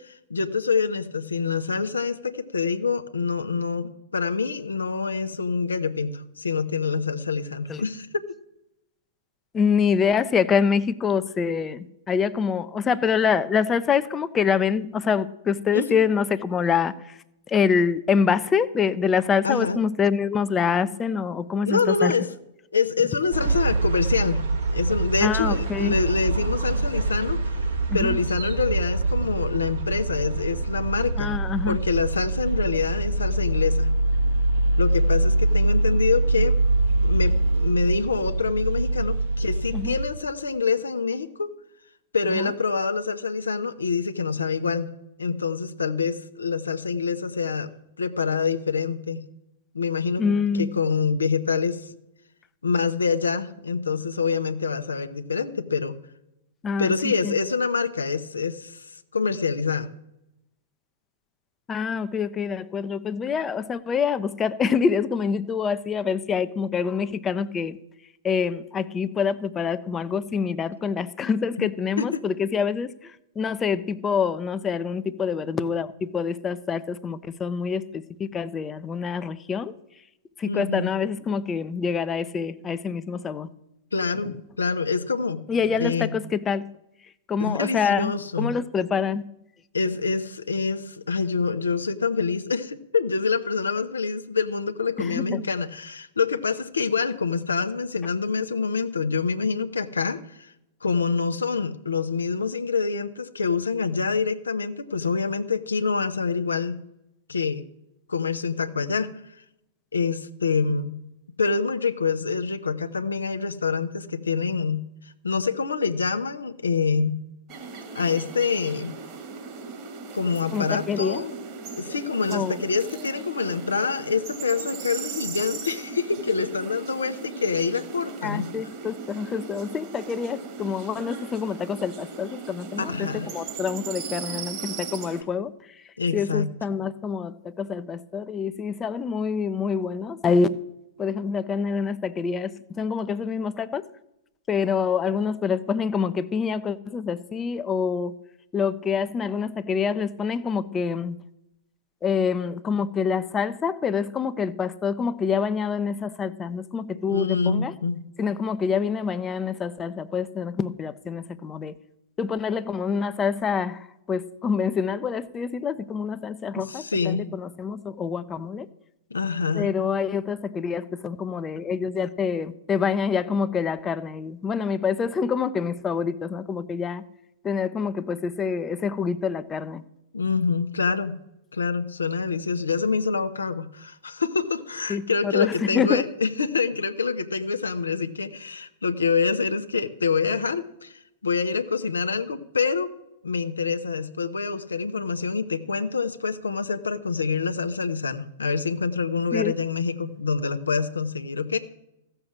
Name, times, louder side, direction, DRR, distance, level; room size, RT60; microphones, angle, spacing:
voice 1, 0.0-8.2 15.7-16.0 19.4-19.8 21.7-22.3 22.7-24.4 24.7-27.4 27.9-31.3 31.7-33.9 34.8-36.6 37.0-41.5 42.1-44.9 45.2-47.7 48.0-49.2 49.7-51.9 52.6-56.0 56.8-58.9 59.1-59.9 71.6-71.7 72.0-72.2 80.5-80.9 83.9-86.1 87.4-88.5 89.7-100.2 100.8-106.8 107.3-107.6 108.1-109.1 109.9-111.0 111.4-114.9 115.2-117.2 117.9-119.0 120.1-121.4 121.8-128.5 132.8-133.3 136.0-136.5 157.1-158.0 166.6-167.3 169.1-169.7 180.1-181.1 181.5-190.9 191.2-192.9 193.2-201.6, left 5 dB, 85° left, 9 dB, 0.8 m, -26 dB
voice 2, 9.5-16.9 17.5-22.1 25.2-26.0 27.9-28.2 31.2-31.8 39.7-39.9 42.4-42.5 50.2-50.7 56.6-57.3 61.7-67.8 68.2-72.9 73.4-79.7 80.4-83.5 85.5-86.7 87.3-89.2 95.0-95.4 120.5-121.2 122.3-122.6 128.2-135.5 136.1-140.5 141.0-143.9 144.5-148.1 148.5-151.2 152.0-157.7 158.2-161.7 162.2-163.8 164.1-168.7 169.5-177.0 177.4-179.8 184.9-186.1 199.3-199.5, left 6 dB, 20° left, 12 dB, 0.7 m, -26 dB
sound 1, 23.3-40.1, right 2 dB, 70° right, 2.0 m, -24 dB
sound 2, 117.5-135.2, right 5 dB, 40° right, 2.0 m, -38 dB
14.5 x 6.8 x 7.3 m, 0.86 s
hypercardioid pair, 105°, 0 cm